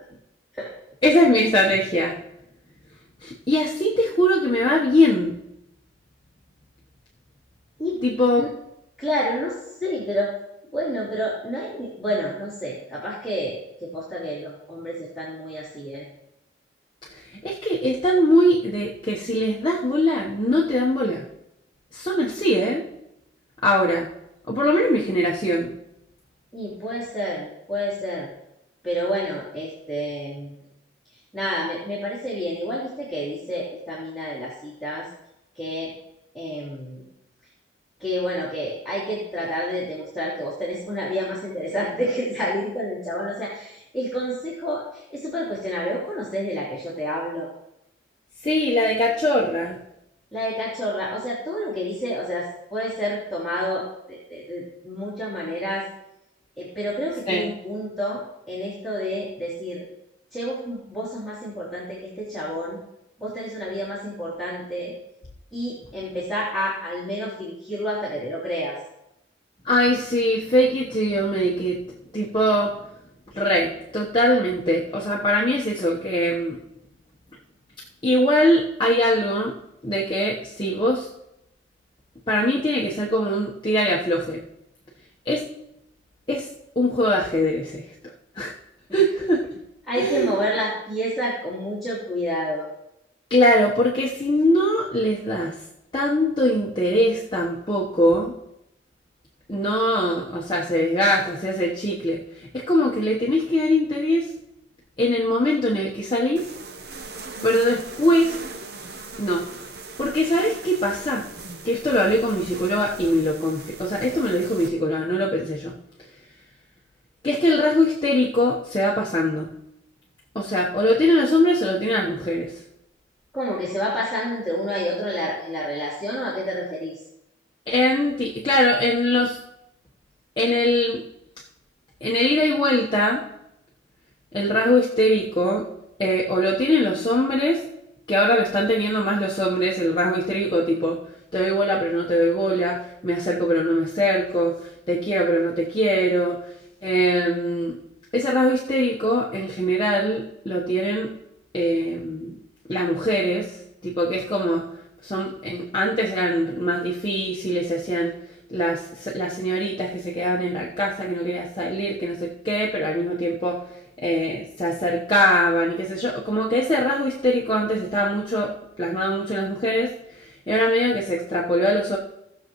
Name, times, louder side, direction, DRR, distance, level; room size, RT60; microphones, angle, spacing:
voice 1, 1.0-2.2 3.2-5.4 8.0-8.5 17.1-21.2 21.9-22.8 23.6-24.1 24.5-25.7 48.4-49.8 57.3-57.5 69.6-71.8 72.1-72.7 73.3-76.6 78.0-79.5 79.8-81.1 82.3-84.4 85.2-85.4 86.3-86.5 86.8-87.9 88.3-88.5 88.9-89.4 90.0-90.3 93.3-95.5 95.9-98.3 99.5-104.3 105.0-106.4 107.4-108.4 109.2-109.4 110.0-111.3 111.6-115.8 117.2-119.5 120.3-122.6 127.7-129.4 130.4-131.0 132.0-133.2 134.3-135.7 136.0-137.6 138.1-141.0 141.3-146.4 146.8-147.8 148.1-151.1 151.5-152.4 152.7-153.6 153.8-154.7 155.0-158.1 158.5-163.6 164.0-168.5 168.8-172.0, equal, 25° left, -3 dB, 1.1 m, -22 dB
voice 2, 9.0-9.5 9.8-10.4 10.7-16.1 26.5-28.3 28.8-30.5 31.3-35.1 35.5-35.9 36.3-37.0 38.0-47.5 50.3-52.4 52.7-55.9 56.6-59.8 60.3-62.8 63.2-64.9 65.5-68.8 89.9-92.7 123.3-127.0, equal, ahead, -11 dB, 3.1 m, -29 dB
sound 1, 106.4-114.7, right 3 dB, 60° right, 0.9 m, -39 dB
18.0 x 6.8 x 3.1 m, 0.83 s
head